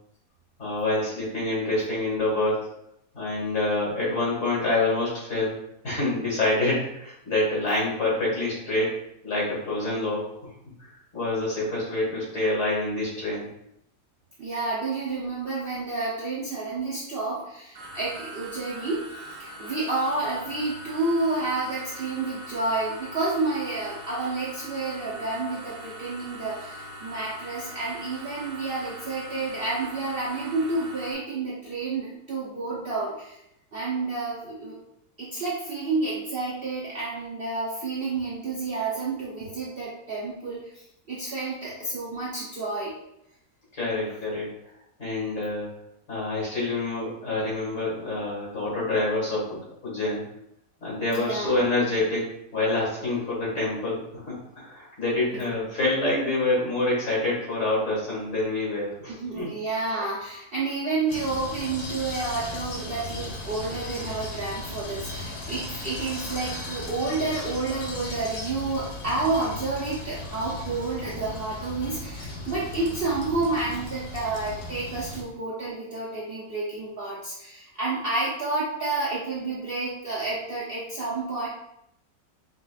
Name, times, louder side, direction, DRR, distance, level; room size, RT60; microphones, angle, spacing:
voice 1, 0.6-2.7 3.1-9.0 9.2-10.5 10.8-13.5 43.7-44.5 45.0-45.7 46.1-50.2 50.8-59.5 60.5-60.7, left 2 dB, 50° left, -5 dB, 1.9 m, -27 dB
voice 2, 14.4-33.4 33.7-34.8 35.2-40.6 41.1-42.9 51.1-51.6 55.3-55.6 59.1-81.5, right 3 dB, 50° right, -7 dB, 0.7 m, -30 dB
sound 1, 17.7-31.1, equal, 75° right, 1.1 m, -42 dB
sound 2, 61.1-75.2, left 2 dB, 70° left, 1.4 m, -37 dB
5.2 x 2.4 x 2.3 m, 0.78 s
omnidirectional pair, 1.7 m